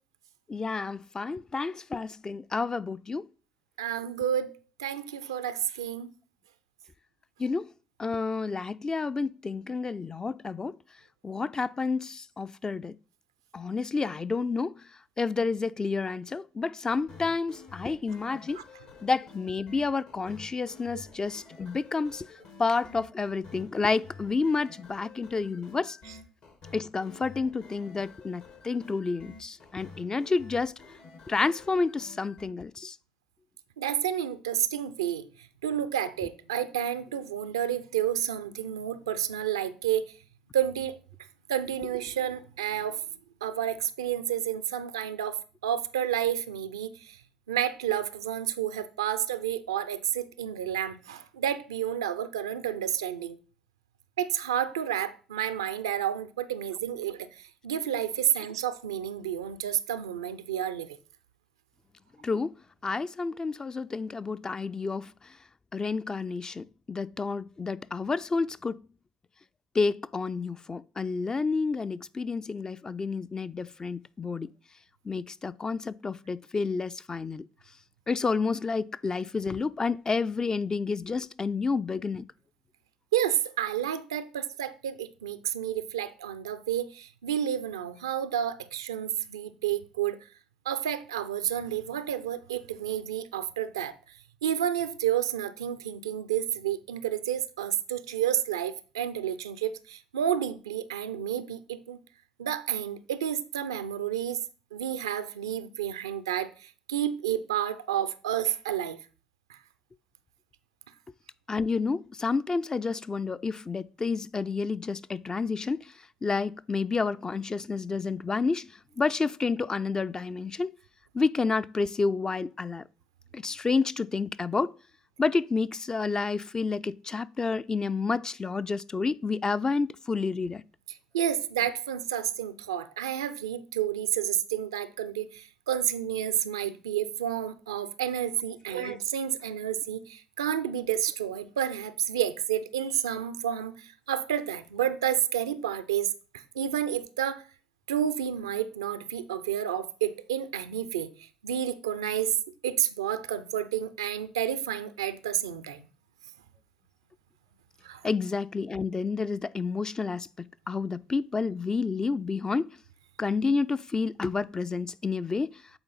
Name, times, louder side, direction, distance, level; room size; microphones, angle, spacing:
voice 1, 0.5-3.3 7.4-7.7 8.0-10.8 11.2-12.9 13.5-14.7 15.2-18.6 19.0-22.3 22.6-26.0 26.7-30.7 31.3-33.0 62.2-62.5 62.8-65.1 65.7-68.8 69.7-74.5 75.1-77.5 78.1-82.2 111.5-115.8 116.2-118.6 119.0-120.7 121.1-122.8 123.3-124.7 125.2-130.6 138.7-139.0 158.0-162.7 163.2-165.5, left 4 dB, 30° left, 0.3 m, -30 dB
voice 2, 3.8-6.1 18.5-18.6 20.9-21.0 26.1-26.2 33.8-40.0 40.5-41.0 41.5-43.0 43.4-47.2 47.5-53.4 54.2-61.0 83.1-90.2 90.7-102.0 102.4-104.4 104.7-109.0 109.5-109.6 130.9-147.4 147.9-152.3 152.6-155.8 157.8-158.0, right 10 dB, 85° right, 0.4 m, -30 dB
sound 1, 16.9-32.5, left 4 dB, 60° left, 1.4 m, -50 dB
7.8 x 4.1 x 4.0 m
hypercardioid pair, 50°, 2 cm